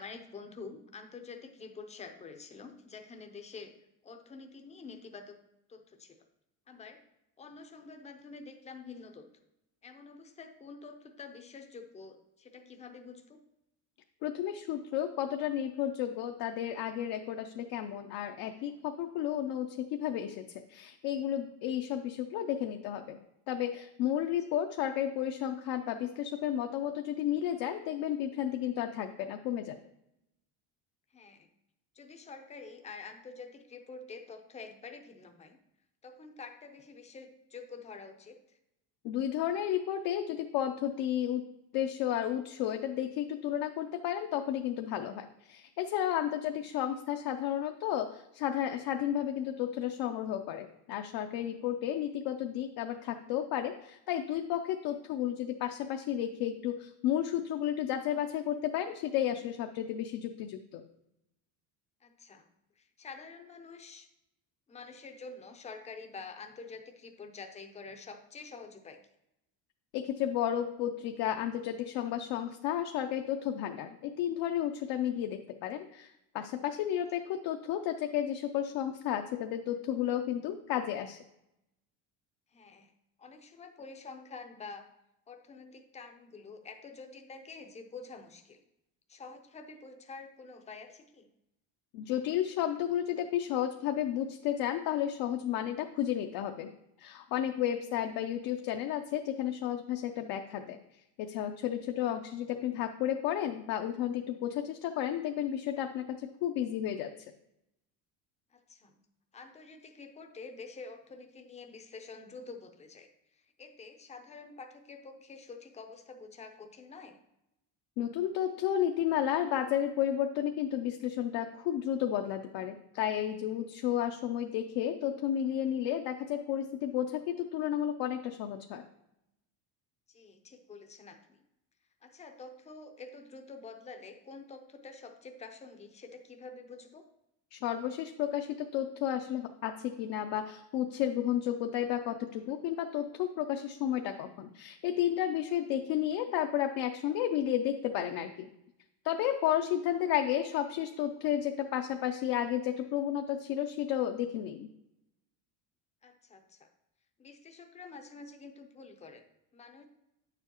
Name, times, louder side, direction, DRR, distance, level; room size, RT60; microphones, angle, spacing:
voice 1, 0.0-3.7 4.0-5.4 5.7-6.2 6.7-7.0 7.4-9.3 9.8-13.4 29.1-29.2 31.1-31.5 31.9-35.6 36.0-38.6 51.8-52.0 62.0-62.5 62.8-64.1 64.7-69.0 75.2-75.4 82.5-82.9 83.2-84.9 85.3-88.6 89.1-91.3 102.0-102.1 108.5-109.0 109.3-117.2 123.9-124.0 130.1-131.4 132.0-137.0 156.0-156.7 157.2-159.2 159.5-159.8, left 4 dB, 15° left, 6 dB, 0.5 m, -48 dB
voice 2, 14.2-23.2 23.5-29.8 39.0-41.4 41.7-60.8 69.9-81.2 91.9-96.7 97.0-100.8 101.2-107.1 118.0-128.8 137.5-148.5 149.0-154.7, left 10 dB, 60° left, 5 dB, 0.6 m, -32 dB
9.3 x 7.0 x 2.9 m, 0.85 s
cardioid pair, 170°, 42 cm